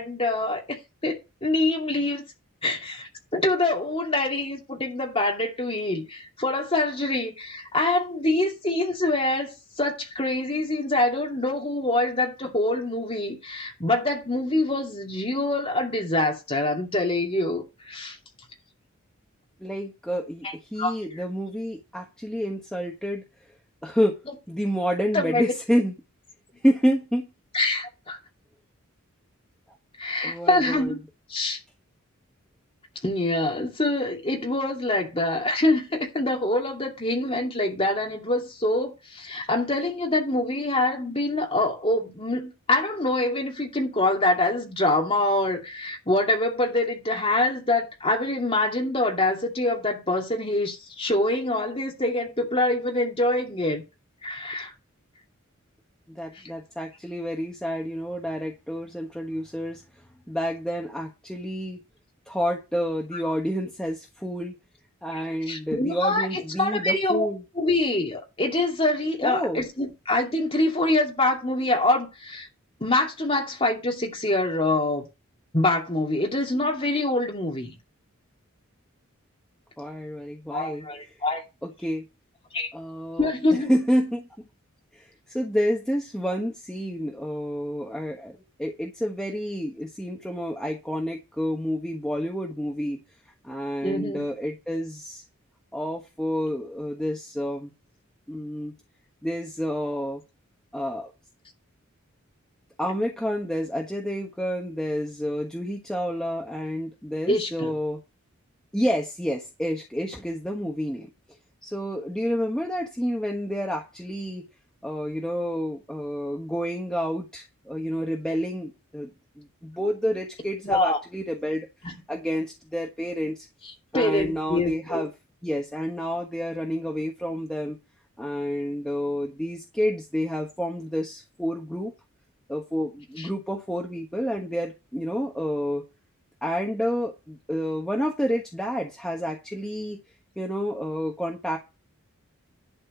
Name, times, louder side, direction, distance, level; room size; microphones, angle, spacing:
voice 1, 0.0-2.2 2.6-18.2 20.4-20.5 20.8-20.9 25.1-25.5 27.5-28.2 30.0-31.0 31.3-31.6 33.0-53.8 54.2-54.7 65.1-65.2 65.5-67.3 67.5-72.5 72.8-75.0 75.5-77.8 80.5-81.4 82.5-82.7 83.2-83.7 93.8-94.3 107.3-107.7 120.6-121.0 121.8-121.9 123.9-125.0 133.2-133.3, left 2 dB, 25° left, 2.5 m, -25 dB
voice 2, 19.6-23.2 23.8-24.2 24.5-25.9 26.6-27.3 30.2-31.0 56.1-59.8 60.3-61.8 62.3-64.6 65.0-67.4 69.2-69.6 79.8-80.9 81.6-82.1 82.7-84.3 84.9-93.0 93.4-95.2 95.7-97.7 98.3-98.7 99.2-100.2 100.7-101.1 102.8-108.0 108.7-111.1 111.6-114.5 114.8-119.1 119.4-121.7 122.1-123.5 123.9-125.1 125.4-127.8 128.2-131.9 132.5-135.8 136.4-140.0 140.4-141.6, equal, 5° left, 1.2 m, -29 dB
11.5 x 4.4 x 6.9 m
head